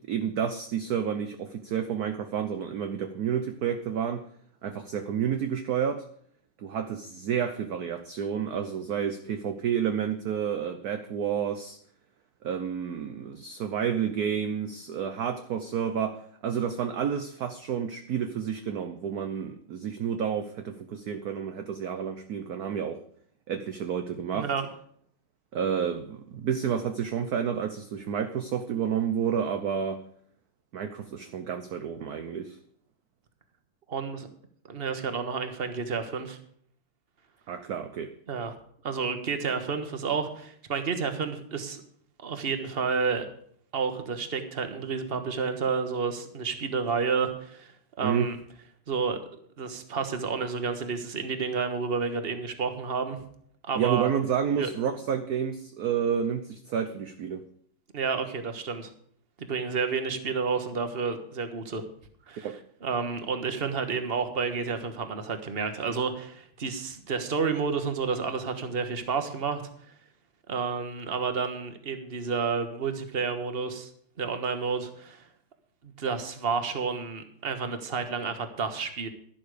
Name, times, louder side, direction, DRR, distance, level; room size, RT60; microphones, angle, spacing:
voice 1, 0.1-4.2 4.6-6.0 6.6-11.8 12.4-23.0 23.5-24.5 25.5-30.0 30.7-32.6 37.5-38.1 48.0-48.3 53.7-57.4 62.4-62.6, right 8 dB, 60° right, 8 dB, 1.1 m, -30 dB
voice 2, 24.3-24.7 33.9-34.3 34.7-36.4 38.3-38.5 38.8-41.8 42.2-43.3 43.7-47.7 48.0-48.4 48.9-49.2 49.6-53.2 53.7-54.1 54.6-54.7 57.9-58.9 59.4-61.8 62.3-62.5 62.8-69.6 70.5-73.9 74.2-75.2 76.0-79.1, right 5 dB, 30° right, 8 dB, 1.3 m, -30 dB
11.5 x 11.5 x 5.0 m, 0.63 s
omnidirectional pair, 2.3 m